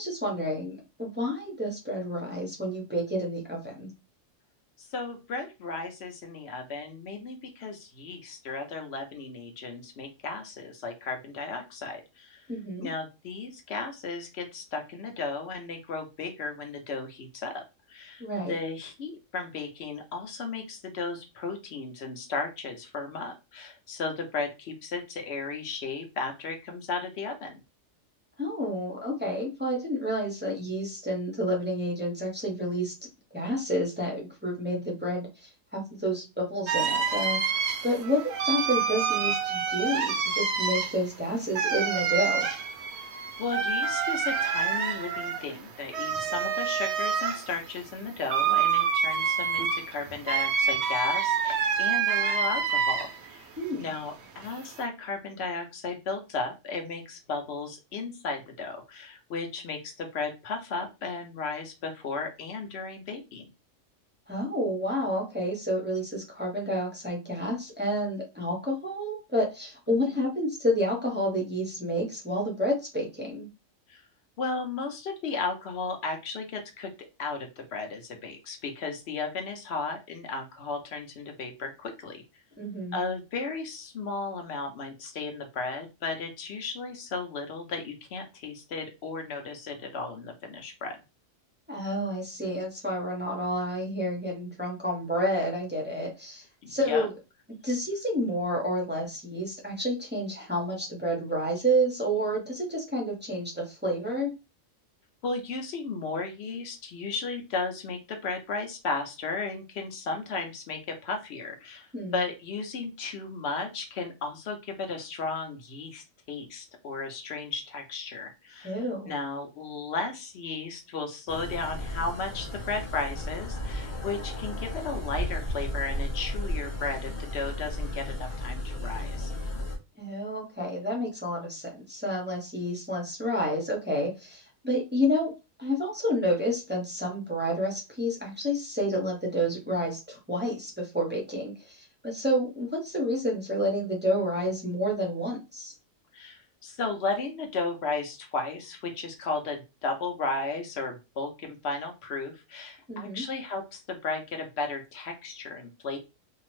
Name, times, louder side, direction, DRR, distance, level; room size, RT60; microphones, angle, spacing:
voice 1, 0.0-3.9 12.5-12.9 18.2-18.5 28.4-32.9 33.3-42.5 53.6-53.8 64.3-73.5 82.6-83.0 91.7-97.1 97.6-104.3 111.9-112.2 118.6-119.1 130.0-135.3 135.6-145.7 152.9-153.2, equal, 15° right, -2 dB, 0.5 m, -30 dB
voice 2, 4.8-12.5 12.8-17.6 17.9-27.6 42.9-43.0 43.4-53.5 53.8-63.4 73.9-74.0 74.4-76.9 77.2-82.2 82.9-91.0 96.6-97.1 105.2-129.3 146.1-156.0, left 4 dB, 60° left, 4 dB, 0.9 m, -35 dB
sound 1, 36.7-53.3 53.7-54.8, right 6 dB, 65° right, 0.8 m, -28 dB
sound 2, 121.3-129.8, left 1 dB, 30° left, 0.7 m, -34 dB
2.8 x 2.0 x 3.0 m, 0.27 s
omnidirectional pair, 1.4 m